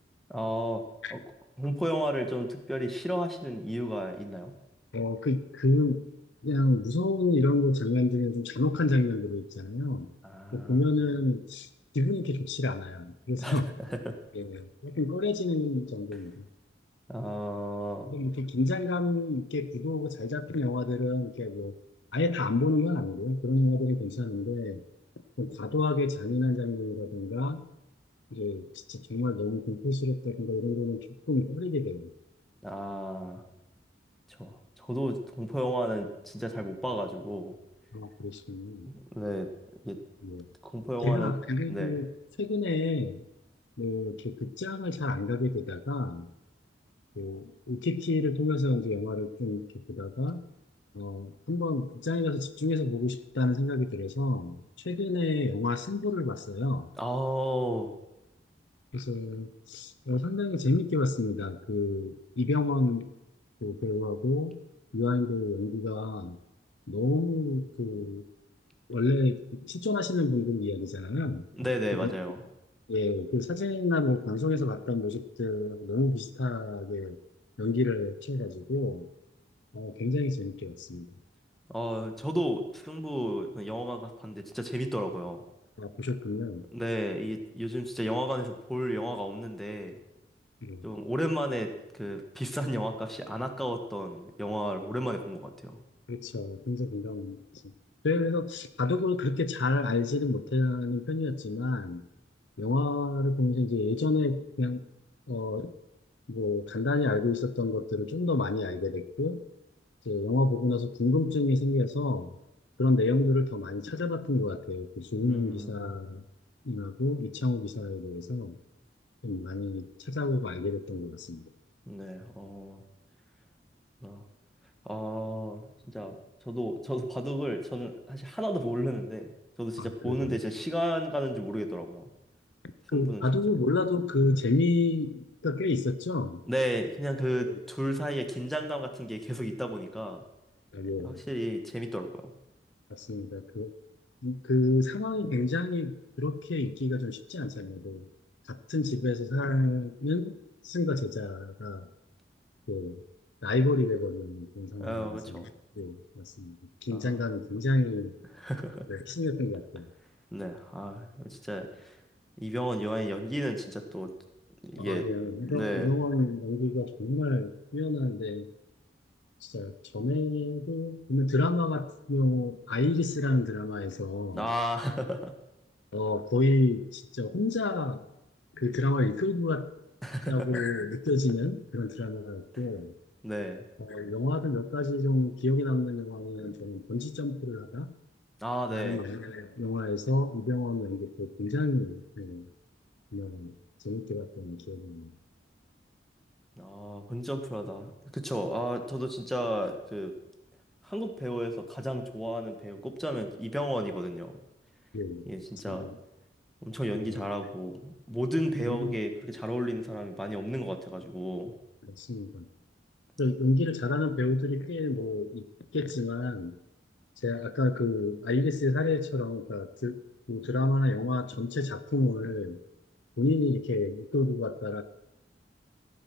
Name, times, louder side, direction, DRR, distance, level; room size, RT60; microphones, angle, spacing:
voice 1, 0.3-0.8 1.1-1.2 1.6-4.5 10.2-10.8 13.4-13.6 14.0-14.2 17.1-18.1 32.6-33.4 34.4-37.5 38.8-39.5 39.8-40.0 40.6-41.3 41.7-42.0 57.0-57.9 71.6-72.4 81.7-85.4 86.7-90.0 90.8-95.8 115.2-115.9 121.9-122.8 124.0-124.2 124.8-126.2 126.4-129.3 129.6-132.1 132.9-133.2 136.5-140.2 141.0-142.3 154.8-155.5 156.9-157.2 158.4-158.8 160.3-161.9 162.4-164.1 164.6-165.0 165.5-165.9 174.3-175.3 180.0-180.6 183.2-183.6 188.4-189.0 196.6-200.1 200.8-204.3 205.3-205.9 206.6-211.5, equal, ahead, 5 dB, 1.5 m, -33 dB
voice 2, 4.9-6.1 6.4-10.1 10.5-11.7 11.9-13.7 14.3-16.5 18.1-21.7 22.1-24.8 25.4-27.7 28.3-32.1 37.9-38.9 40.2-40.5 41.0-42.1 42.4-43.2 43.8-46.3 47.2-50.4 50.9-54.6 54.8-56.9 58.9-63.1 63.6-64.6 64.9-66.4 66.9-68.2 68.9-71.5 71.9-72.1 72.9-77.2 77.6-79.1 79.7-81.1 85.8-86.7 90.6-90.9 96.1-97.4 98.0-102.1 102.6-104.8 105.3-105.7 106.3-109.4 110.0-112.3 112.8-116.2 116.6-118.6 119.2-121.4 129.8-130.3 132.9-136.4 137.4-137.5 140.7-141.2 142.9-143.7 144.2-148.0 148.5-150.4 150.6-151.9 152.7-153.0 153.4-155.4 155.8-158.1 158.9-159.9 164.8-168.5 169.4-174.5 175.9-178.1 178.6-179.7 180.3-182.9 183.8-187.9 188.7-192.5 193.1-193.6 193.8-195.1 204.9-205.3 205.7-206.0 206.9-207.2 208.7-208.9 211.8-212.5 213.2-215.5 215.7-216.6 217.2-220.0 220.3-222.6 223.2-224.8, left 2 dB, 80° left, 13 dB, 0.7 m, -29 dB
15.0 x 8.7 x 6.1 m, 0.92 s
head